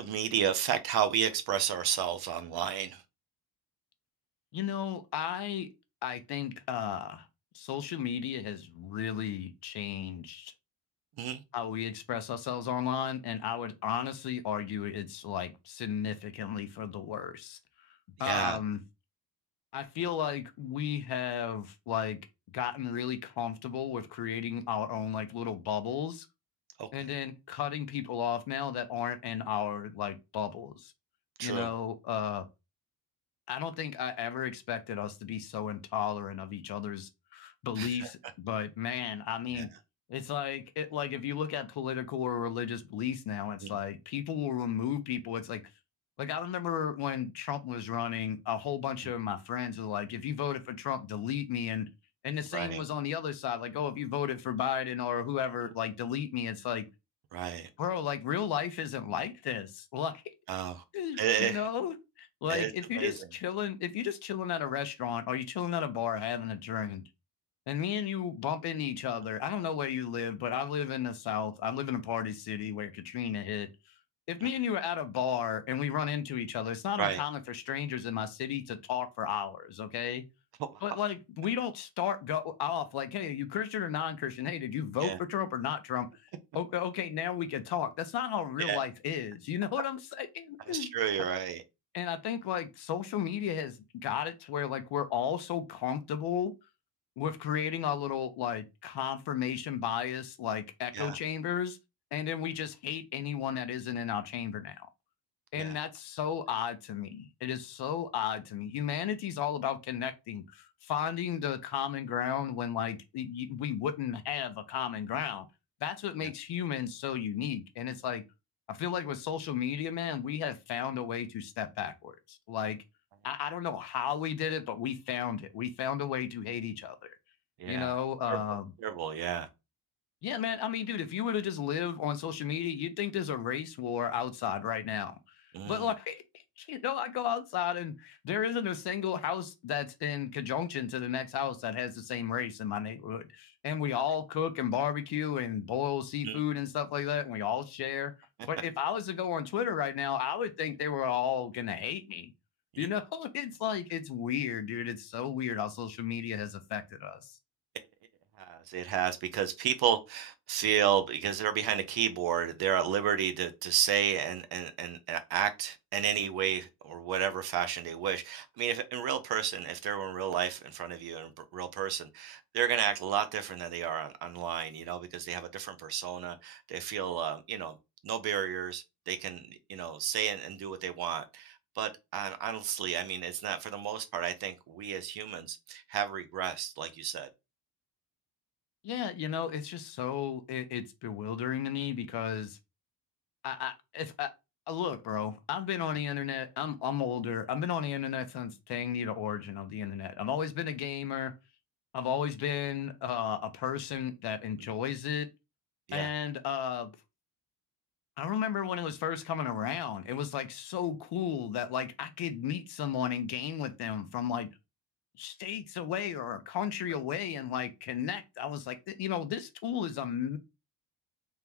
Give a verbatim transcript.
media affect how we express ourselves online? You know, I I think uh social media has really changed Mhm. how we express ourselves online, and I would honestly argue it's like significantly for the worse. Yeah. Um I feel like we have like gotten really comfortable with creating our own like little bubbles and Okay. then cutting people off now that aren't in our like bubbles. You True. know, uh I don't think I ever expected us to be so intolerant of each other's beliefs, but man, I Yeah. mean, it's like it like if you look at political or religious beliefs now, it's Mm. like people will remove people. It's like like I remember when Trump was running, a whole bunch of my friends were like, if you voted for Trump, delete me. And and the same Right. was on the other side, like, oh, if you voted for Biden or whoever, like delete me. It's like, Right. bro, like real life isn't like this. Like, Oh, you it, know? Like it's if you're just amazing. chilling, if you're just chilling at a restaurant or you're chilling at a bar having a drink, and me and you bump into each other. I don't know where you live, but I live in the South. I live in a party city where Katrina hit. If me and you are at a bar and we run into each other, it's not Right. uncommon for strangers in my city to talk for hours, okay? Oh, But wow. like we don't start go off like, hey, are you Christian or non-Christian? Hey, did you vote Yeah. for Trump or not Trump? Okay, okay, now we can talk. That's not how real Yeah. life is. You know what I'm saying? That's true. You're right. And I think like social media has got it to where like we're all so comfortable with creating our little like confirmation bias, like echo Yeah. chambers. And then we just hate anyone that isn't in our chamber now. And Yeah. that's so odd to me. It is so odd to me. Humanity is all about connecting, finding the common ground when like y- y- we wouldn't have a common ground. That's what Yeah. makes humans so unique. And it's like, I feel like with social media, man, we have found a way to step backwards. Like, I, I don't know how we did it, but we found it. We found a way to hate each other. You Yeah. know, Terrible. um, Terrible. Yeah. yeah, man. I mean, dude, if you were to just live on social media, you'd think there's a race war outside right now. But Mm. like, you know, I go outside and there isn't a single house that's in conjunction to the next house that has the same race in my neighborhood. And we all cook and barbecue and boil Mm. seafood and stuff like that. And we all share. But if I was to go on Twitter right now, I would think they were all gonna hate me. You know, it's like it's weird, dude. It's so weird how social media has affected us. It it has, it has, because people feel because they're behind a keyboard, they're at liberty to to say and and and a act in any way or whatever fashion they wish. I mean, if in real person, if they're in real life in front of you in a real person, they're gonna act a lot different than they are on online, you know, because they have a different persona. They feel, um, you know, no barriers. They can, you know, say and and do what they want. But, uh, honestly, I mean, it's not for the most part, I think we as humans have regressed, like you said. Yeah, you know, it's just so it, it's bewildering to me because I, I if I, uh, look, bro, I've been on the internet. I'm I'm older. I've been on the internet since dang near the origin of the internet. I've always been a gamer. I've always been uh, a person that enjoys it. Yeah. And uh, I remember when it was first coming around, it was like so cool that like I could meet someone and game with them from like states away or a country away and like connect. I was like, "Th- you know, this tool is a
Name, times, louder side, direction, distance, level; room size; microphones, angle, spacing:
voice 1, 0.0-3.0 11.2-11.4 18.2-18.6 26.8-27.1 31.4-31.7 37.8-38.1 39.5-39.7 43.6-43.8 49.0-49.1 52.5-52.8 57.3-57.7 60.5-60.8 61.1-61.7 62.5-63.3 77.0-77.2 80.6-80.7 85.0-85.2 88.6-88.8 90.7-91.6 100.9-101.2 105.5-105.8 116.2-116.3 127.6-128.0 128.3-128.4 128.8-129.5 135.5-135.9 146.2-146.4 152.7-152.9 158.4-177.8 178.0-187.3 205.9-206.1, right 9 dB, 65° right, 0.7 m, -32 dB
voice 2, 4.5-5.7 6.0-7.3 7.5-10.5 11.5-17.6 18.2-18.8 19.7-22.2 22.5-26.3 26.9-30.9 31.4-32.5 33.5-39.7 40.1-45.6 46.2-51.9 52.2-56.8 57.8-60.2 60.9-67.0 67.7-73.7 74.3-80.2 80.8-86.1 86.5-90.9 91.9-96.5 97.2-101.8 102.1-104.9 105.5-115.5 115.8-118.2 118.7-122.8 123.2-127.2 127.7-128.7 130.2-135.2 135.6-136.2 136.6-148.1 148.5-152.3 152.8-157.3 188.8-192.6 193.4-194.3 194.7-201.3 201.9-205.3 205.9-206.9 208.2-214.5 215.2-220.4, left 9 dB, 70° left, 0.8 m, -34 dB
3.6 x 2.9 x 3.5 m
cardioid pair, 155°, 42 cm